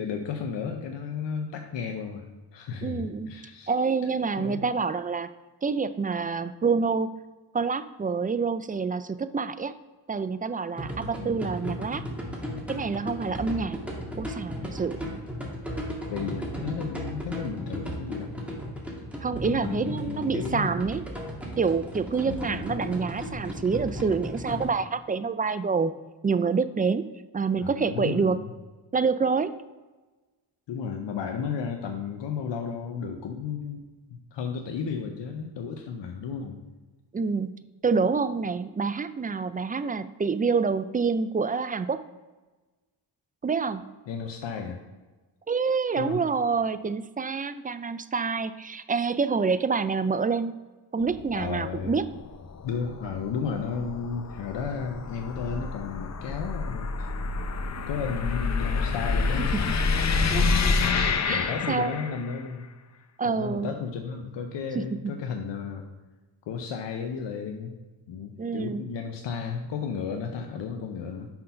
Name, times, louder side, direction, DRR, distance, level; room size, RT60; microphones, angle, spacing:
voice 1, 0.0-3.7 4.4-4.6 16.1-18.3 19.4-20.7 22.3-22.8 27.6-28.5 30.7-33.8 34.3-36.6 44.1-44.8 46.0-46.2 51.3-52.0 52.6-57.1 57.9-59.7 61.3-62.7 63.2-65.9 66.5-67.7 68.1-71.3, left 6 dB, 90° left, 4 dB, 0.7 m, -33 dB
voice 2, 2.8-3.3 3.7-5.3 5.6-7.1 7.5-9.7 10.1-12.0 12.7-13.8 14.1-15.0 19.2-21.1 21.6-25.9 26.2-27.0 27.3-28.4 28.9-29.5 37.1-37.5 37.8-42.0 43.4-44.0 45.5-50.5 50.9-52.0 60.3-62.0 63.2-63.8 64.7-65.1 68.4-68.8, right 5 dB, 20° right, 13 dB, 0.3 m, -27 dB
sound 1, 10.8-24.6, equal, 5° right, 1.8 m, -36 dB
sound 2, 51.0-62.4, left 4 dB, 40° left, 0.6 m, -28 dB
5.8 x 3.8 x 5.6 m, 1.2 s
cardioid pair, 70°, 42 cm